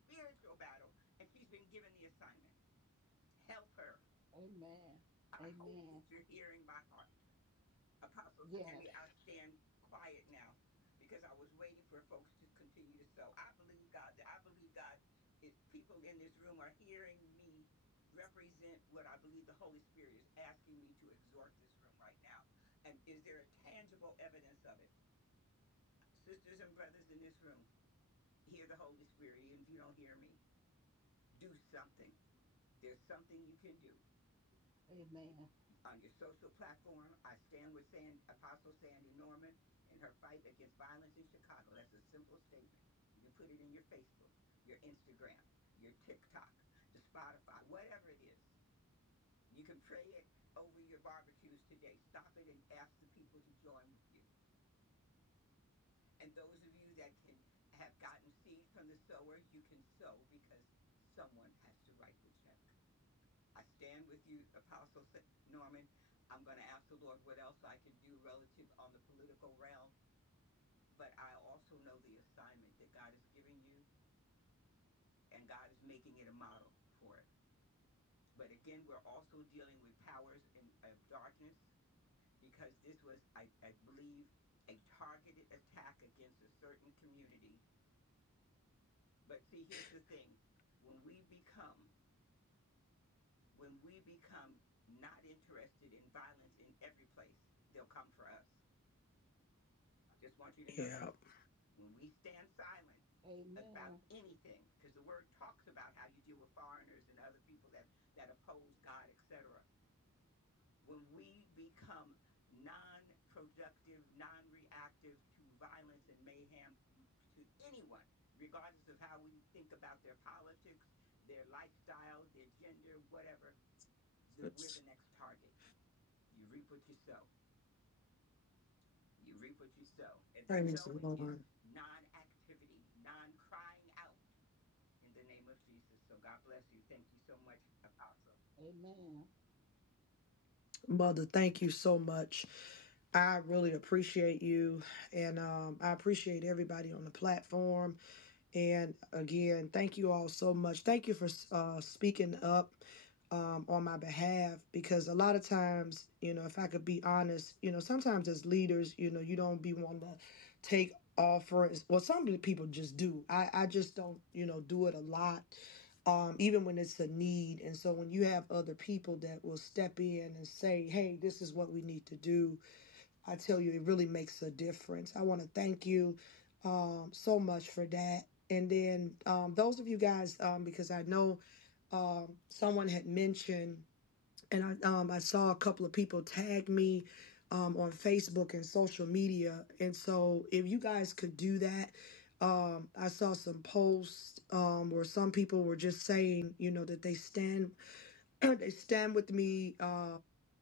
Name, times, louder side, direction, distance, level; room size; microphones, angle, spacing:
voice 1, 0.1-0.9 1.2-2.5 3.4-4.0 5.3-7.1 8.0-10.5 11.0-15.0 15.4-17.7 18.1-24.9 26.1-27.7 28.5-30.4 31.3-32.2 32.8-34.0 35.8-39.5 39.9-42.8 43.1-44.3 44.6-45.4 45.8-48.4 49.5-50.3 50.6-52.9 53.2-54.2 56.2-57.4 57.7-60.6 61.1-62.1 62.4-62.5 63.5-69.9 70.9-73.8 75.3-76.7 77.0-77.2 78.3-81.6 82.4-84.3 84.7-87.6 89.2-90.4 90.8-91.9 93.5-94.6 94.8-97.4 97.7-98.4 100.1-101.1 101.7-103.0 103.6-109.6 110.8-117.0 117.4-118.0 118.3-123.5 124.3-125.5 126.3-127.3 129.2-131.3 131.6-134.2 135.0-138.4, left 3 dB, 80° left, 1.0 m, -59 dB
voice 2, 4.3-5.0 5.4-6.0 8.4-8.8 34.9-35.5 103.2-104.0 138.6-139.3, equal, 20° right, 0.6 m, -55 dB
voice 3, 100.8-101.1 130.5-131.4 140.9-178.2 178.5-181.6 181.9-183.8 184.5-200.2, left 6 dB, 40° left, 0.4 m, -36 dB
2.4 x 2.1 x 3.4 m
head